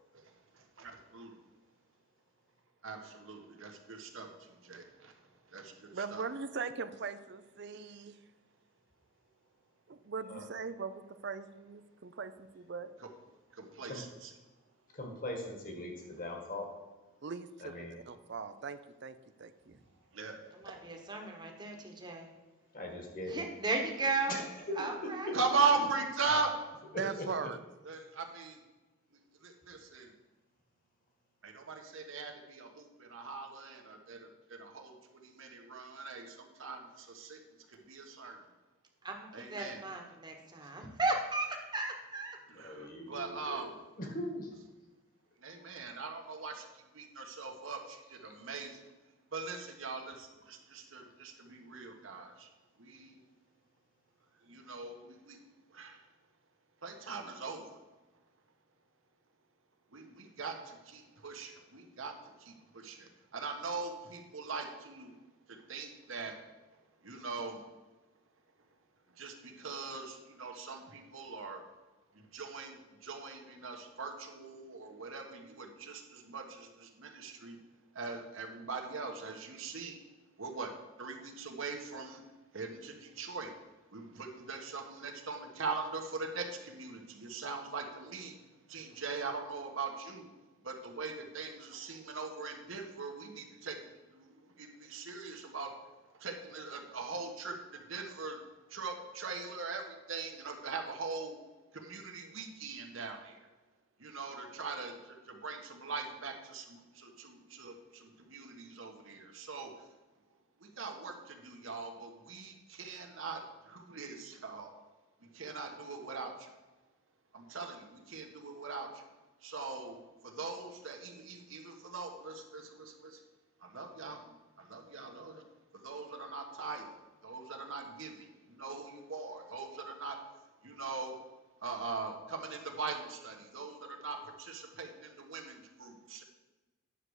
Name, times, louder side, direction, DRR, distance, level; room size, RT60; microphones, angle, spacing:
voice 1, 0.1-1.4 2.8-5.1 5.5-6.2 13.5-14.3 20.1-20.4 20.6-20.8 25.3-26.5 27.0-27.1 27.8-28.6 29.4-30.1 31.4-37.4 37.7-38.4 39.3-39.8 42.5-43.7 45.4-48.9 49.3-52.5 52.8-53.2 54.4-55.4 55.7-56.1 56.8-57.8 59.9-65.1 65.5-66.4 67.0-67.6 69.1-71.6 72.1-77.6 77.9-80.0 80.4-80.7 81.0-82.2 82.5-83.5 83.9-88.4 88.7-90.3 90.6-93.8 94.1-95.7 96.2-98.4 98.7-101.4 101.7-103.4 104.0-109.7 110.6-114.7 115.3-116.5 117.3-119.0 119.4-123.2 123.6-125.4 125.7-126.9 127.2-130.2 130.6-131.2 131.6-136.2, right 4 dB, 70° right, 4 dB, 1.3 m, -40 dB
voice 2, 5.9-8.2 9.9-12.9 17.2-19.8 27.0-27.6, right 5 dB, 55° right, 12 dB, 0.5 m, -40 dB
voice 3, 13.6-14.0 14.9-16.7 17.6-18.0 22.7-23.4 24.3-25.3 27.2-27.3 42.6-43.7 44.0-44.6, left 1 dB, 40° left, 1 dB, 1.9 m, -40 dB
voice 4, 20.6-22.3 23.3-24.4 24.8-25.3 39.0-42.4, right 3 dB, 20° right, 2 dB, 1.2 m, -35 dB
9.8 x 6.6 x 4.8 m, 1.1 s
head